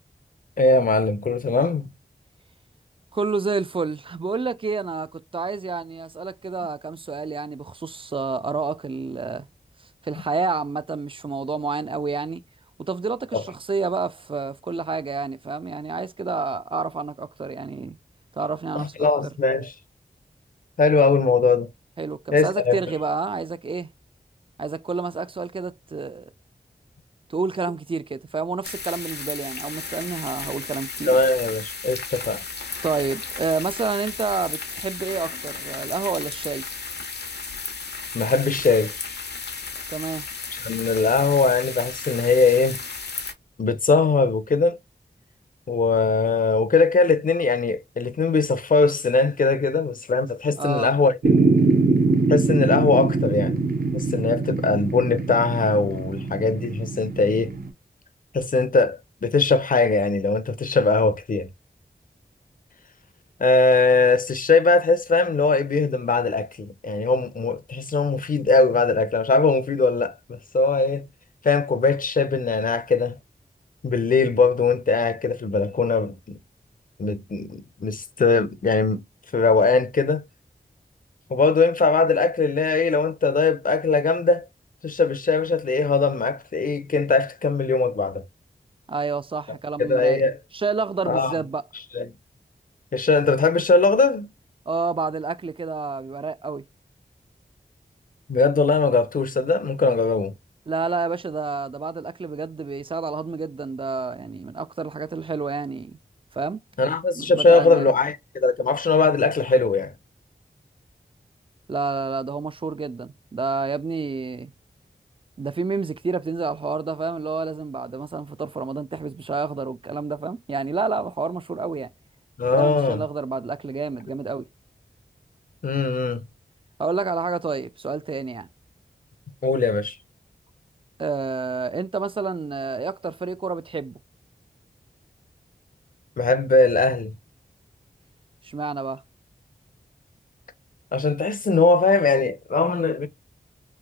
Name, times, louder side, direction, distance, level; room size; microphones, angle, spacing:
voice 1, 0.6-1.9 13.3-13.4 18.7-19.7 20.8-21.7 22.3-22.8 31.1-32.4 38.1-38.9 40.6-42.8 43.6-44.8 45.7-51.4 52.3-53.6 53.9-57.5 58.3-61.5 63.4-71.1 71.4-73.2 73.8-76.4 77.0-79.0 79.3-80.2 81.3-84.4 84.8-88.2 89.8-90.4 91.1-91.4 91.9-92.1 92.9-94.3 98.3-100.3 106.8-109.9 122.4-123.0 125.6-126.2 129.4-129.9 136.2-137.1 140.9-143.1, left 3 dB, 55° left, 0.6 m, -20 dB
voice 2, 3.1-9.5 10.0-12.4 12.8-18.0 18.3-19.1 22.0-23.9 24.6-26.3 27.3-31.2 32.8-36.6 39.9-40.3 50.6-51.0 88.9-90.2 90.5-91.6 94.7-96.6 100.7-106.0 106.3-106.6 107.2-107.9 111.7-114.5 115.4-121.9 122.5-124.5 126.8-128.5 131.0-134.0 138.4-139.0, right 4 dB, 30° right, 0.4 m, -29 dB
sound 1, 28.6-43.3, left 4 dB, 85° left, 0.8 m, -34 dB
sound 2, 51.2-57.7, right 3 dB, 60° right, 0.7 m, -23 dB
3.2 x 2.9 x 2.3 m
cardioid pair, 45°, 17 cm